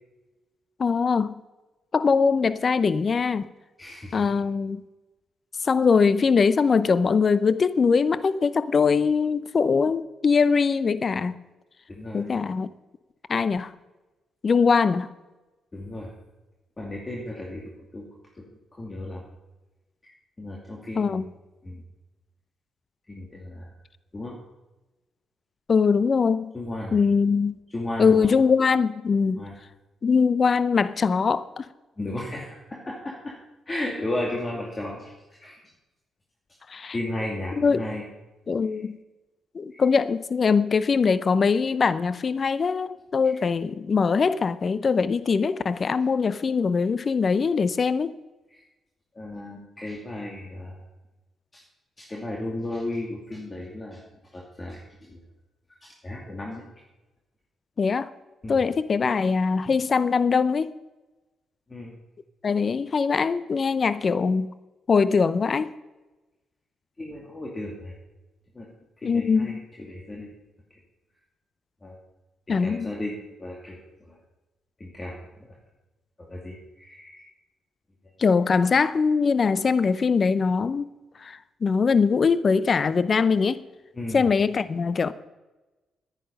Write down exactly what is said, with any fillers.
Ờ, tóc bông gum đẹp dai đỉnh nha. Ờ, xong rồi phim đấy xong rồi kiểu mọi người cứ tiếc nuối mãi cái cặp đôi phụ ấy, Yeri với cả Đúng rồi, với cả ai nhỉ? Jung Wan à? đúng rồi. Bạn ấy tên thật là gì tôi, tôi, tôi không nhớ lắm. Nhưng mà trong Ờ, phim, ừ, phim người tên là, đúng không? ừ đúng rồi. Trung Hoa à? Ừ, Trung Hoa đúng ừ không? Jung Wan, ừ. Hoa. Jung Wan mặt chó. Đúng rồi. Đúng rồi, Trung Hoa mặt chó. Phim hay, nhạc cũng Ừ, hay. ừ, công nhận cái cái phim đấy có mấy bản nhạc phim hay thế. Tôi phải mở hết cả cái tôi phải đi tìm hết cả cái album nhạc phim của mấy cái phim đấy ấy để xem ấy. À, cái bài à, cái bài Don't Worry của phim đấy là đoạt giải bài hát của năm đấy. Thế á, Ừ. tôi lại thích cái bài à, Hay Sam Đăm Đông ấy. Ừ. Bài đấy hay vãi, nghe nhạc kiểu hồi tưởng vãi. Phim ấy nó hồi tưởng này, nhưng mà phim đấy Ừ, hay, chủ đề gia đình và kiểu à, tình cảm gia hẳn. đình và kiểu à, tình cảm à, gọi là gì. Kiểu cảm giác như là xem cái phim đấy nó nó gần gũi với cả Việt Nam mình ấy. Ừ. Xem mấy cái cảnh mà kiểu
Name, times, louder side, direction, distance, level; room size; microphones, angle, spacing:
voice 1, 0.8-1.3 1.9-3.5 4.1-4.8 5.6-11.4 12.1-12.7 13.3-13.7 14.4-15.1 21.0-21.3 25.7-26.5 26.9-27.5 28.0-29.4 30.0-31.7 36.7-37.0 37.5-37.9 38.5-39.0 39.5-48.1 57.8-58.1 58.5-60.7 62.4-64.5 64.9-65.7 69.0-69.6 72.5-72.9 78.2-80.9 81.2-83.6 84.1-85.1, left 5 dB, 45° left, 0.6 m, -22 dB
voice 2, 3.8-4.3 11.9-12.3 15.7-16.1 16.8-18.1 18.4-18.5 18.7-19.2 20.0-20.1 20.4-21.2 21.6-21.8 23.1-23.7 24.1-24.4 26.5-27.0 27.7-28.3 29.3-29.5 32.0-33.3 33.7-35.6 36.9-38.0 39.7-39.8 43.2-43.4 48.5-48.6 49.1-50.8 51.5-51.6 52.0-54.0 54.3-54.8 55.1-55.2 55.7-56.6 58.4-58.6 61.7-62.0 67.0-67.9 68.5-68.7 69.0-70.3 70.7-70.8 71.8-72.0 72.5-74.2 74.8-75.5 76.2-77.3 83.9-84.2, left 1 dB, 30° left, 2.5 m, -35 dB
11.5 x 10.0 x 5.4 m
hypercardioid pair, 45°, 0 cm